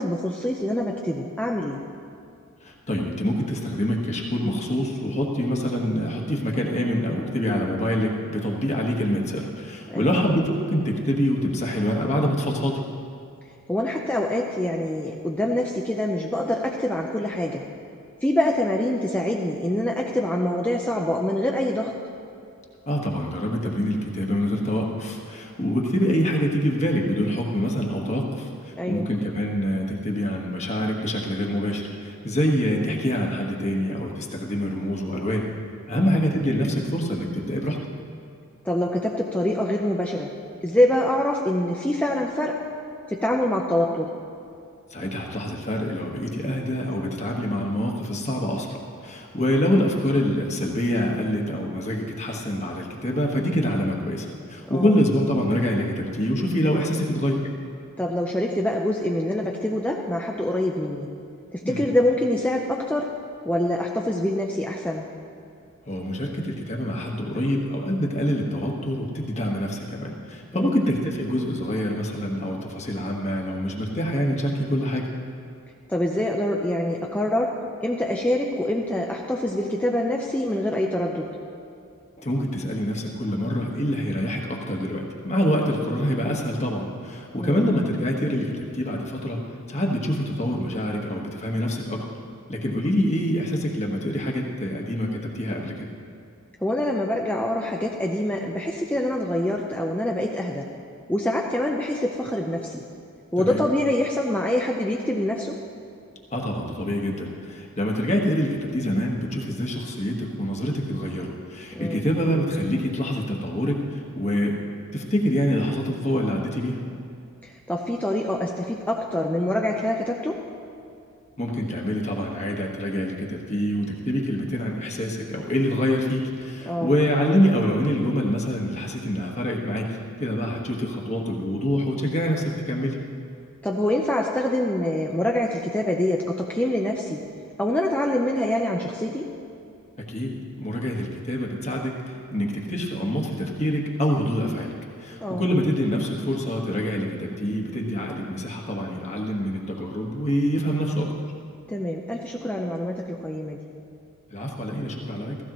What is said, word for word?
بخصوصية اللي أنا باكتبه، أعمل إيه؟ طيب أنتِ ممكن تستخدمي الكشكول مخصوص وحطّي مثلًا حطّيه في مكان آمن أو اكتبي على موبايلِك بتطبيق عليه كلمة سر، ولو أيوه. حبيتِ ممكن تكتبي وتمسحي الورقة بعد ما تفضفضي. هو أنا حتى أوقات يعني قدّام نَفْسي كده مش باقدر أكتب عن كل حاجة، في بقى تمارين تساعدني إن أنا أكتب عن مواضيع صعبة من غير أي ضغط؟ آه طبعًا، جرّبي تمرين الكتابة من غير توقُّف، واكتبي أي حاجة تيجي في بالِك بدون حكم مثلًا أو توقُّف، أيوه. وممكن كمان تكتبي عن مشاعرِك بشكل غير مباشر، زي تحكيها عن حد تاني أو تستخدمي رموز وألوان، أهم حاجة تدّي لنفسِك فرصة إنِّك تبدئي براحتك. طب لو كتبت بطريقة غير مباشرة، إزاي بقى أعرف إن في فعلًا فرق في التعامل مع التوتر؟ ساعتها هتلاحظي الفرق لو بقيتِ أهدى أو بتتعاملي مع المواقف الصعبة أسرع، ولو الأفكار السلبية قلِّت أو مزاجِك اتحسن بعد الكتابة فدي كده علامة كويسة، وكل آه. أسبوع طبعًا راجعي اللي كتبتيه وشوفي لو إحساسِك اتغيّر. طب لو شاركت بقى جزء من اللي أنا باكتبه ده مع حد قريب مني، تفتكر إمم. ده ممكن يساعد أكتر والّا أحتفظ بيه لنفسي أحسن؟ هو مشاركة الكتابة مع حد قريب أوقات بتقلل التوتر وبتدي دعم نفسي كمان، فممكن تكتفي بجزء صغير مثلا أو تفاصيل عامة لو مش مرتاحة يعني تشاركي كل حاجة. طب إزاي أقدر يعني أقرر إمتى أشارك وإمتى أحتفظ بالكتابة لنفسي من غير أي تردد؟ أنت ممكن تسألي نفسك كل مرة إيه اللي هيريحك أكتر دلوقتي، مع الوقت القرار هيبقى أسهل طبعا، وكمان إمم. لما ترجعي تقري اللي كتبتيه بعد فترة ساعات بتشوفي تطور مشاعرك أو بتفهمي نفسك أكتر. لكن قولي لي إيه إحساسك لما تقري حاجات قديمة كتبتيها قبل كده؟ هو أنا لمّا بارجع أقرا حاجات قديمة باحس كده إن أنا اتغيّرت أو إن أنا بقيت أهدى، وساعات كمان باحس بفخر بنفسي، هو ده تمام. طبيعي يحصل مع أي حد بيكتب لنفسه؟ آه طبعًا، ده طبيعي جدًا. لمّا ترجعي تقري اللي كتبتيه زمان، بتشوفي إزاي شخصيتِك ونظرتِك اتغيّروا. إمم. الكتابة بقى بتخلّيكِ تلاحظي تطوّرِك وتفتكري يعني لحظات القوة اللي عدّيتِ بيها. طب في طريقة أستفيد أكتر من مراجعة اللي أنا كتبته؟ ممكن تعملي طبعًا عادة تراجعي اللي كتبتيه وتكتبي كلمتين عن إحساسِك أو إيه اللي اتغيّر فيكِ، آه. وعلّمي أو لوِّني الجُمل مثلًا اللي حسيتِ إنها فرقت معاكِ. كده بقى هتشوفي خطواتِك بوضوح وتشجّعي نفسِك تكمّلي. طب هو ينفع أستخدم آه، مراجعة الكتابة ديّة كتقييم لنفسي أو إن أنا أتعلم منها يعني عن شخصيتي؟ أكيد مراجعة الكتابة بتساعدك إنك تكتشفي أنماط في تفكيرك أو ردود أفعالك، وكل ما آه. تدي لنفسك فرصة تراجع اللي كتبتيه بتدي عقلك مساحة طبعا يتعلم من التجارب ويفهم نفسه أكتر. تمام، ألف شكر على معلوماتك القيّمة دي. العفو على إيه، لا شكر على واجب.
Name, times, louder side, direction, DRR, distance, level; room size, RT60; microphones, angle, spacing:
voice 1, 0.0-1.8 9.9-10.2 13.7-17.6 18.2-21.9 28.8-29.1 35.9-36.2 38.6-40.3 40.6-42.6 43.1-44.1 54.6-54.9 58.0-61.1 61.5-63.1 63.4-65.1 70.5-70.8 75.9-77.6 77.8-81.3 87.4-87.7 96.6-100.7 101.1-102.8 103.3-105.6 111.8-112.1 117.4-120.4 126.6-127.0 133.6-137.2 137.6-139.3 145.2-145.5 151.7-153.6, left 1 dB, 5° left, -1 dB, 0.6 m, -25 dB
voice 2, 2.6-12.8 22.9-35.5 35.9-37.8 44.9-57.4 61.6-61.9 65.9-75.1 82.2-89.4 89.7-92.0 92.5-95.9 103.4-103.6 106.3-114.6 114.9-116.8 121.4-129.9 130.2-133.0 140.0-144.7 145.0-151.1 154.3-155.4, equal, 30° left, -1 dB, 1.4 m, -26 dB
16.0 x 15.0 x 3.1 m, 2.5 s
head